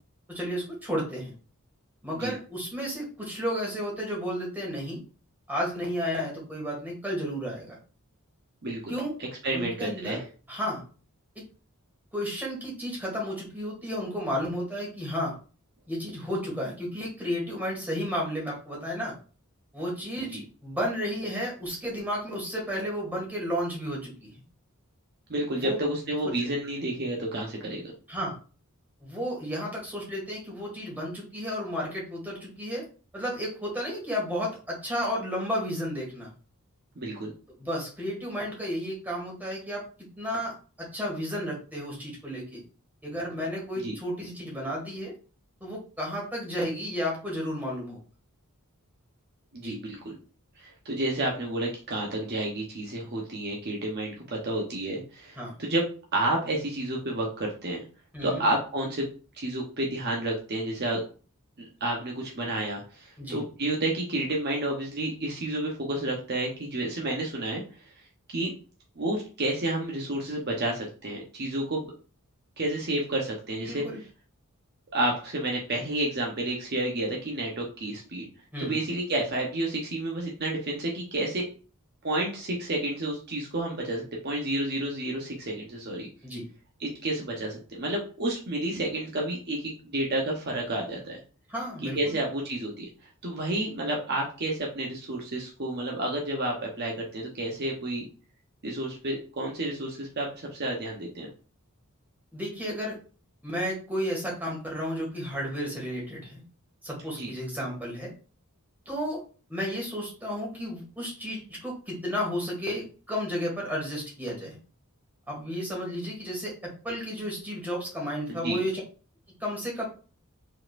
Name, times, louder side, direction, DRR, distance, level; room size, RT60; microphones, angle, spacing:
voice 1, 0.3-1.3 2.0-5.0 5.5-7.8 8.9-9.1 9.5-10.8 12.1-15.4 15.9-19.1 19.7-24.4 25.6-25.8 26.2-26.3 28.1-28.4 29.0-32.8 33.1-36.3 37.6-39.9 40.2-42.6 43.0-45.1 45.6-48.0 49.6-49.8 55.4-55.5 58.1-58.4 63.2-63.4 73.6-74.0 78.5-78.8 86.2-86.4 91.5-92.2 102.3-103.0 103.4-106.4 106.8-108.1 108.9-109.2 109.5-114.6 115.3-116.5 116.8-118.8 119.4-119.9, equal, 10° right, -3 dB, 2.1 m, -32 dB
voice 2, 8.6-8.9 9.4-10.2 20.3-20.4 25.3-27.8 37.0-37.3 43.8-43.9 49.5-50.1 50.6-55.8 56.1-57.8 58.2-59.0 59.3-61.0 61.6-67.6 68.3-68.5 69.0-71.9 72.6-73.9 74.9-78.3 78.6-81.5 82.0-86.1 86.8-91.2 91.9-92.9 93.2-98.0 98.6-101.3 107.2-107.3 118.3-118.6, right 1 dB, 50° right, -1 dB, 0.9 m, -30 dB
4.9 x 4.1 x 2.6 m, 0.37 s
head